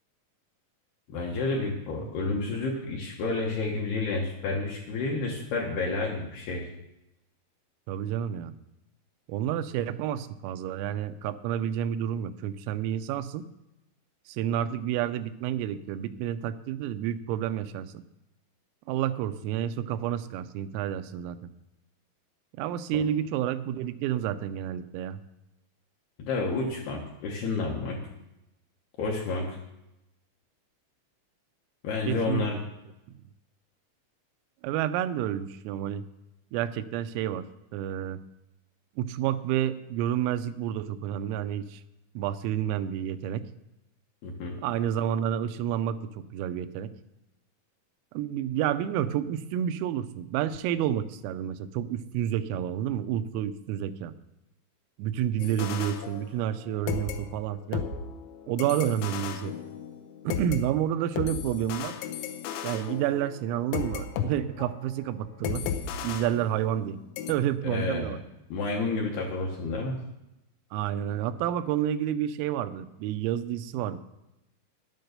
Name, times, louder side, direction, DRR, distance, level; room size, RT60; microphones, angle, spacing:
voice 1, 1.1-6.7 22.9-23.0 26.2-28.0 29.0-29.6 31.8-32.6 44.2-44.6 67.6-68.1 68.5-70.0, left 3 dB, 70° left, 0 dB, 2.5 m, -30 dB
voice 2, 7.9-8.6 9.3-13.5 14.3-18.0 18.9-21.4 22.6-25.2 32.1-32.5 34.6-36.0 36.5-37.5 37.7-38.2 39.0-41.8 42.2-43.5 44.6-46.9 48.1-54.2 55.0-57.9 58.5-59.6 60.2-61.9 62.6-65.6 66.0-67.0 67.3-68.2 70.7-74.0, right 10 dB, 85° right, 11 dB, 3.3 m, -29 dB
sound 1, 55.4-56.6 56.9-60.6 61.2-64.3 64.6-64.8 65.4-66.9 67.2-67.3, left 8 dB, 90° left, 3.7 m, -35 dB
10.5 x 9.2 x 6.5 m, 0.91 s
omnidirectional pair, 5.9 m